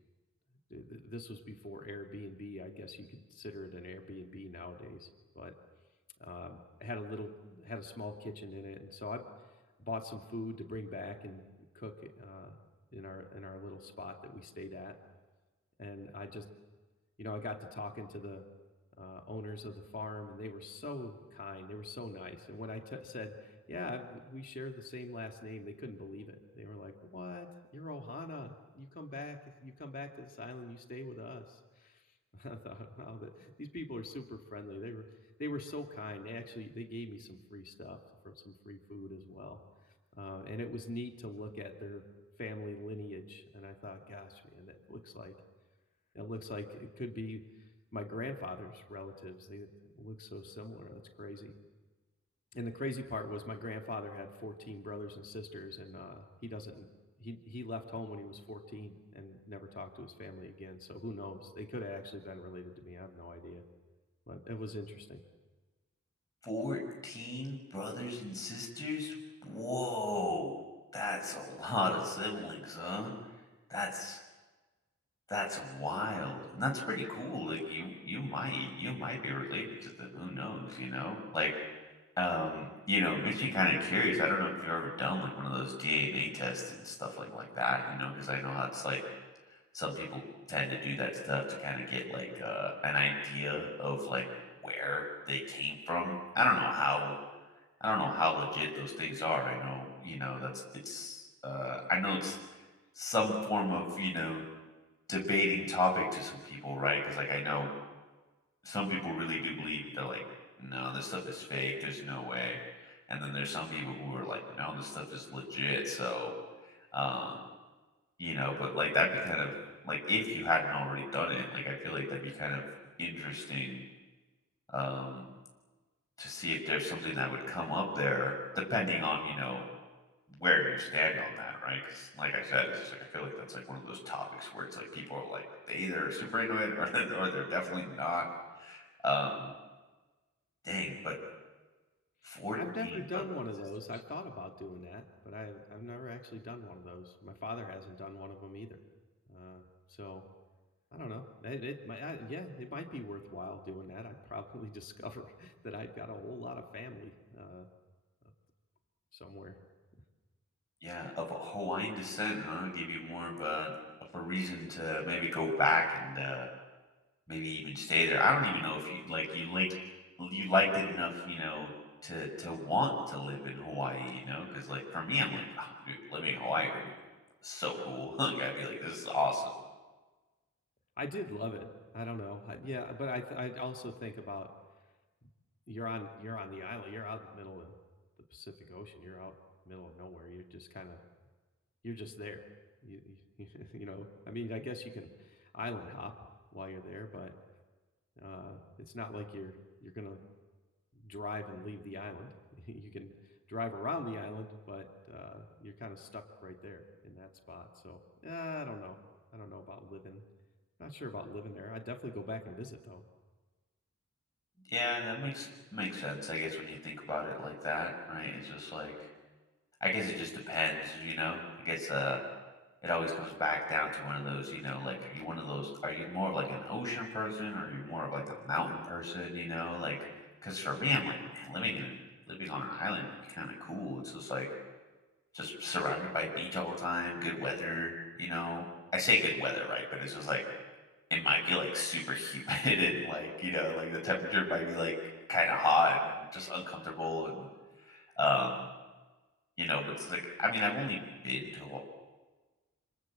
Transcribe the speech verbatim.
Th- th- This was before Airbnb. I guess you could consider it an Airbnb nowadays, but um, it had a little had a small kitchen in it, and so I bought some food to bring back and cook uh, in our in our little spot that we stayed at. And I just, you know, I got to talking to the uh, owners of the farm, and they were so kind. They were so nice. And when I t- said, "Yeah, we share the same last name," they couldn't believe it. They were like, "What? You're Ohana? You come back? You come back to this island? You stay with us?" I thought, wow, that these people are super friendly. They were they were so kind. They actually they gave me some free stuff from some free food as well, uh, and it was neat to look at their family lineage. And I thought, gosh, man, that looks like it looks like it could be my grandfather's relatives. They look so similar. That's crazy. And the crazy part was my grandfather had fourteen brothers and sisters, and uh, he doesn't. He, he left home when he was fourteen and never talked to his family again. So who knows? They could have actually been related to me. I have no idea. But it was interesting. fourteen brothers and sisters? Whoa, that's a lot of siblings, huh? That's that's wild. And that's pretty cool. Like you you might you might be related to them. Who knows, you know? Like, um, you know, it makes me kind of curious. I don't know if you've ever done like one of those D N A tests and stuff like like that, you know, because I know how it's like some people tend to do that stuff to kind of get like uh, an idea of like where they came from. I don't know how I don't know how legit those things are. I know, you know, that's it's uh I know it's some form of, you know, debating topic to some people, right? Because like I know some people really do believe they're like, no, this stuff is fake, there's no way. And then there's some people who are like, no, this stuff is legit. So um you know, but like that'd be kind of like if you hadn't already done it, like I feel like that'd be kind of interesting um to see if there's something that would come up there, depending on, you know, where you stand on that, right? Because like I said, it's just like I feel like that's like one of those topics where it's like people are like they either are super into it or, or they're definitely not. Um dang, but I've never fourteen done brothers one and of those. I've sisters. thought about doing that, but I, I've never actually done one of those. My father hasn't done one of them either. Uh, so I don't know. It, it might, I, yeah, it might be worthwhile doing that. I'd probably discover that I've got a whole lot of family uh, somewhere. Yeah, of a Hawaiian descent, huh? Give you more of a of a reason to maybe go back and uh maybe even stay there. I don't even know if you like you like you liked it enough, you know, to to want to live in Hawaii, you know? Because like for me, I'm like, oh, dude, living in Hawaii would be so cool. Like I'd be like, this is awesome. I did love it. I don't know. I, yeah, but I, th- I also think about you're on you're on the island. You're out in the middle of the Pacific Ocean. You're out middle of nowhere. You're just kind of you're just there. You, you you know. I mean, I guess you can island hop while you're there, but uh, it's not like you're you're gonna drive and leave the island. You can drive around the island, but uh, you're kind of stuck right there in that spot. So yeah, I don't know. I don't know about living. Not sure about living there. I'd definitely go back and visit though. Yeah, that makes makes sense, I guess, when you think about it like that, right? It's just like I guess it just depends, you know? I guess uh it always comes back down to one of those, you know, like are you one of those are you more of like an ocean person or are you more of like a mountain person, you know? Like because for me I'm like, man, living in living on an island would be kind of cool. It's just like just surrounded by beach all the time, good weather, you know. I say good weather, right? But it's just like it might be like super humid and like, you know, like the temperature might be like kind of hot and just uncomfortable and um, you know, but it's like I mean, I've only been to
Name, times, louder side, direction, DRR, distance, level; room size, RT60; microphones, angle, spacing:
voice 1, 0.7-5.1 5.3-5.5 6.2-9.3 9.8-11.4 11.7-12.6 12.9-15.0 15.8-16.4 17.2-18.5 19.0-32.0 32.3-35.0 35.4-38.0 38.2-39.6 40.1-42.0 42.4-45.3 46.1-47.4 47.9-51.5 52.5-56.9 57.2-63.6 64.3-65.2 142.5-148.8 149.3-149.6 149.9-150.2 150.9-157.7 159.1-159.6 181.0-184.5 185.2-185.3 185.7-187.7 188.3-189.4 189.7-191.0 191.8-192.5 192.8-196.1 196.5-197.3 198.2-198.6 198.9-200.2 200.9-203.1 203.5-209.0 209.3-210.2 210.8-213.0, left 2 dB, 45° left, 3 dB, 2.5 m, -43 dB
voice 2, 66.4-66.8 67.0-70.6 70.9-73.1 73.7-74.2 75.3-81.5 82.2-89.0 89.7-90.2 90.5-94.2 94.6-97.1 97.8-100.5 100.8-102.4 103.0-104.4 105.1-107.7 108.6-110.2 110.6-116.3 116.6-117.4 118.2-119.5 119.8-122.6 123.0-123.8 124.7-125.3 126.2-128.4 128.7-129.6 130.3-138.2 138.6-139.5 140.6-141.1 142.2-143.0 160.8-163.7 164.1-166.5 167.3-169.7 170.2-171.7 172.0-176.9 177.4-179.5 214.7-219.1 219.8-222.2 222.8-229.9 230.4-232.0 232.3-234.5 235.3-237.9 238.2-238.6 238.9-240.4 241.1-244.9 245.3-247.5 247.9-248.7 249.6-251.8, left 2 dB, 20° left, 0 dB, 6.4 m, -34 dB
27.5 x 27.0 x 7.6 m, 1.2 s
head